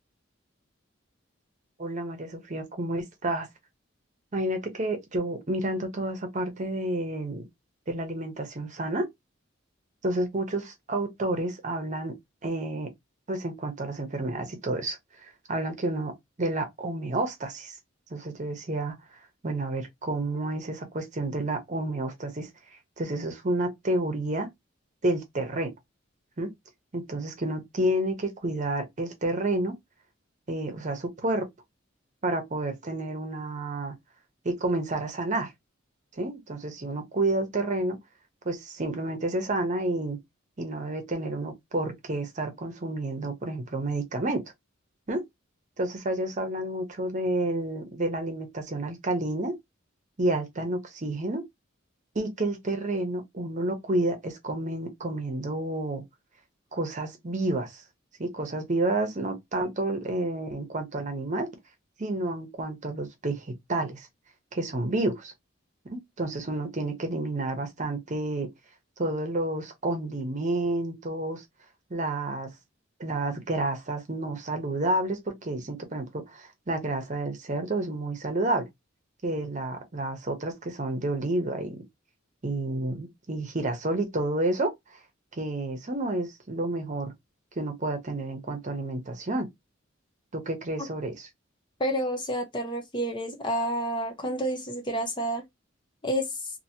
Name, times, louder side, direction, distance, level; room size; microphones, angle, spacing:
voice 1, 1.8-3.5 4.3-7.4 7.9-9.1 10.0-12.1 12.4-12.9 13.3-16.1 16.4-17.8 18.1-19.0 19.4-22.5 23.0-24.5 25.0-25.7 26.4-26.5 26.9-29.7 30.5-31.4 32.2-33.9 34.4-35.5 36.2-38.0 38.4-40.2 40.6-44.4 45.1-45.2 45.8-49.5 50.2-51.4 52.1-56.0 56.7-57.8 58.2-61.5 62.0-64.1 64.5-65.3 65.9-68.5 69.0-71.4 71.9-72.5 73.0-78.6 79.2-81.8 82.4-85.0 85.4-87.1 87.6-89.5 90.3-91.3, right 2 dB, 40° right, 0.8 m, -30 dB
voice 2, 91.8-95.4 96.0-96.3, equal, 25° left, 0.7 m, -29 dB
2.8 x 2.7 x 2.8 m
head